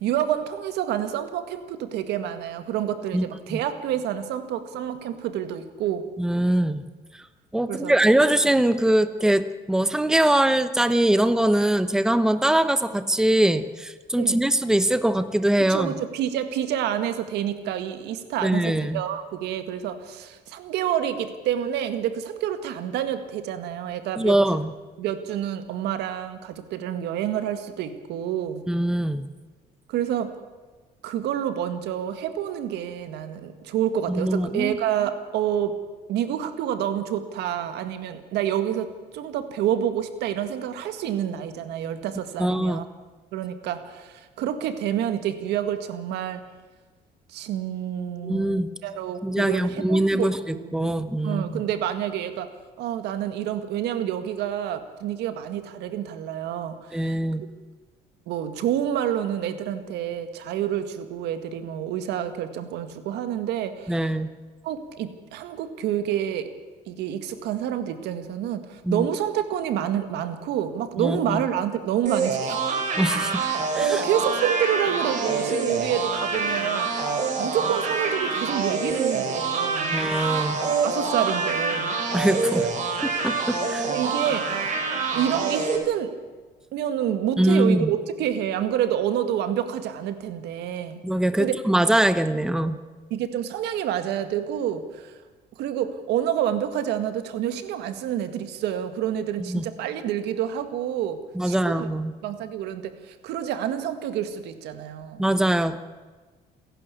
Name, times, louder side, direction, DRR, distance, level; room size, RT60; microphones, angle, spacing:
voice 1, 0.0-6.1 7.7-8.3 14.2-14.4 15.6-24.4 25.0-28.6 29.9-30.3 31.0-35.8 36.1-42.9 43.3-46.4 47.3-50.9 51.2-52.5 52.8-57.5 58.3-64.1 64.6-66.5 66.9-72.8 73.9-76.9 77.4-79.9 80.8-81.9 83.9-84.6 85.1-86.1 86.7-91.0 91.4-91.5 92.7-92.8 93.1-95.2 95.6-101.9 102.2-105.2, right 10 dB, 85° right, 9 dB, 1.9 m, -28 dB
voice 2, 6.2-6.8 7.1-7.2 7.5-15.9 18.4-19.0 24.2-24.7 28.7-29.3 34.1-34.8 42.4-42.8 48.2-48.7 49.2-51.6 56.9-57.4 63.9-64.3 68.8-69.1 71.0-71.4 73.0-73.5 73.7-74.0 79.9-80.6 82.1-82.7 83.0-83.9 87.4-87.9 91.0-92.8 99.5-99.6 101.3-102.1 105.2-105.8, right 1 dB, 5° right, 11 dB, 1.0 m, -22 dB
sound 1, 72.1-85.8, right 4 dB, 45° right, 4.6 m, -26 dB
28.0 x 11.5 x 8.4 m, 1.3 s
cardioid pair, 110°, 17 cm